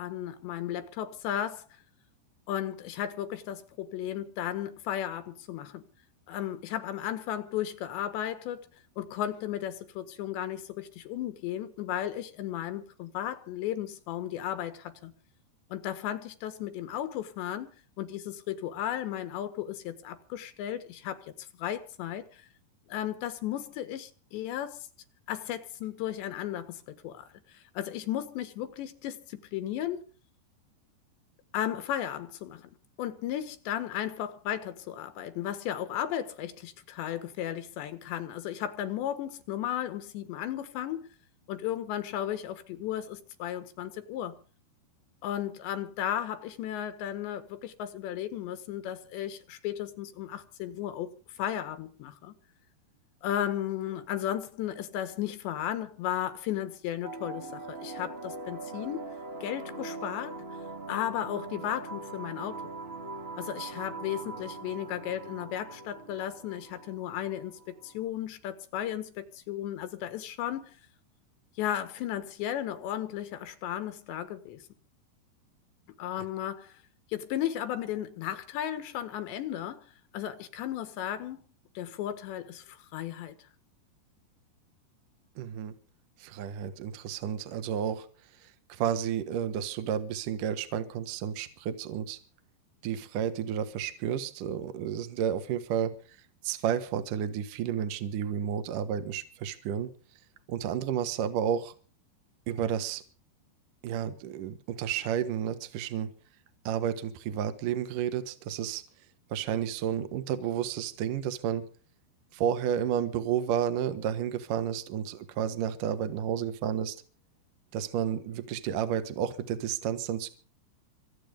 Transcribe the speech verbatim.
an meinem Laptop saß und ich hatte wirklich das Problem, dann Feierabend zu machen. Ähm, ich habe am Anfang durchgearbeitet und konnte mit der Situation gar nicht so richtig umgehen, weil ich in meinem privaten Lebensraum die Arbeit hatte. Und da fand ich das mit dem Autofahren und dieses Ritual, mein Auto ist jetzt abgestellt, ich habe jetzt Freizeit, ähm, das musste ich erst ersetzen durch ein anderes Ritual. Also ich musste mich wirklich disziplinieren, ähm, Feierabend zu machen und nicht dann einfach weiterzuarbeiten, was ja auch arbeitsrechtlich total gefährlich sein kann. Also ich habe dann morgens normal um sieben angefangen und irgendwann schaue ich auf die Uhr, es ist zweiundzwanzig Uhr. Und ähm, da habe ich mir dann äh, wirklich was überlegen müssen, dass ich spätestens um achtzehn Uhr auch Feierabend mache. Ähm, ansonsten ist das nicht fahren, war finanziell eine tolle Sache. Ich habe das Benzin, Geld gespart, aber auch die Wartung für mein Auto. Also ich habe wesentlich weniger Geld in der Werkstatt gelassen. Ich hatte nur eine Inspektion statt zwei Inspektionen. Also da ist schon ja finanziell eine ordentliche Ersparnis da gewesen. Ähm, jetzt bin ich aber mit den Nachteilen schon am Ende. Also ich kann nur sagen, der Vorteil ist Freiheit. Mhm. Freiheit, interessant. Also auch quasi, äh, dass du da ein bisschen Geld sparen konntest am Sprit und die Freiheit, die du da verspürst. Äh, das sind ja auf jeden Fall zwei Vorteile, die viele Menschen, die remote arbeiten, sch- verspüren. Unter anderem hast du aber auch über das ja, d- Unterscheiden, ne, zwischen Arbeit und Privatleben geredet. Das ist wahrscheinlich so ein unterbewusstes Ding, dass man vorher immer im Büro war, ne, dahin gefahren ist und quasi nach der Arbeit nach Hause gefahren ist, dass man wirklich die Arbeit auch mit der Distanz dann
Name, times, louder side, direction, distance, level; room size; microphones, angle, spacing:
voice 1, 0.0-1.7 2.5-5.8 6.3-8.7 9.0-15.1 15.7-17.7 18.0-22.3 22.9-24.8 25.3-27.3 27.5-30.0 31.5-41.1 41.5-44.4 45.2-51.1 51.4-52.3 53.2-59.1 59.4-60.4 60.9-62.7 63.4-70.8 71.6-74.6 76.0-76.7 77.1-79.9 80.1-81.4 81.8-83.4, left 11 dB, 90° left, 3.9 m, -35 dB
sound 1, 57.0-68.0, right 3 dB, 40° right, 0.8 m, -42 dB
voice 2, 85.4-85.7 86.2-88.1 88.4-92.2 92.8-96.2 96.4-99.9 100.5-101.7 102.5-103.0 103.8-106.1 106.6-108.8 109.3-111.7 112.3-117.0 117.7-120.3, right 9 dB, 60° right, 2.6 m, -31 dB
25.5 x 8.8 x 5.3 m
omnidirectional pair, 4.9 m